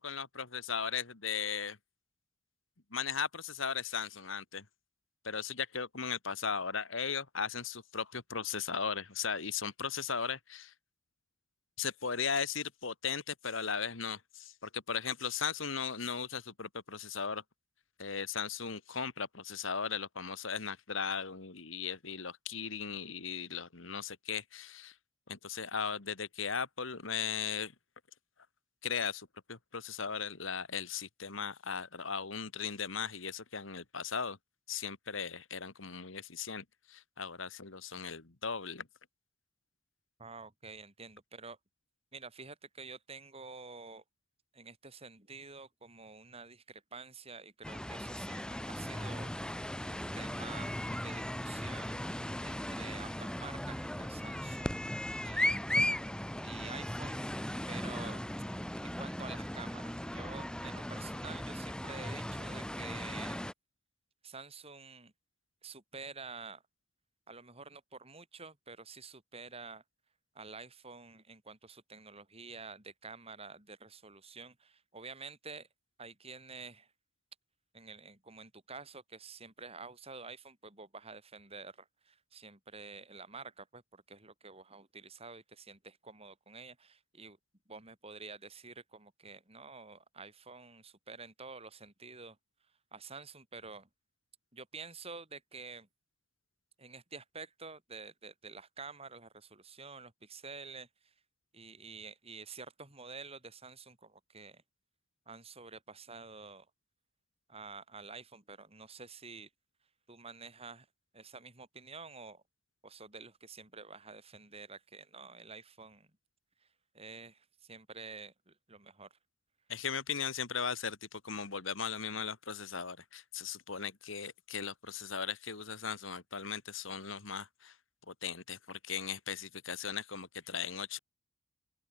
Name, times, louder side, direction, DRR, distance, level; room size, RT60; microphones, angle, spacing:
voice 1, 0.0-1.8 2.9-4.7 5.2-10.7 11.8-17.4 18.0-24.9 25.3-27.7 28.8-34.4 34.7-38.9 119.7-127.7 128.1-131.0, left 6 dB, 90° left, 1.8 m, -37 dB
voice 2, 40.2-41.6 42.1-44.0 44.5-49.3 49.9-52.0 52.4-55.6 56.4-57.3 57.7-58.2 58.8-63.4 64.2-65.1 65.6-66.6 67.3-69.8 70.3-75.7 76.0-76.9 77.7-87.4 87.7-92.4 92.9-93.9 94.5-95.9 96.8-101.1 101.5-104.6 105.3-106.7 107.5-109.5 110.1-110.9 111.1-112.4 112.8-116.1 116.6-116.7 116.9-119.2, right 4 dB, 30° right, 6.6 m, -49 dB
sound 1, 47.6-63.5, left 1 dB, 5° left, 1.0 m, -37 dB
open air
head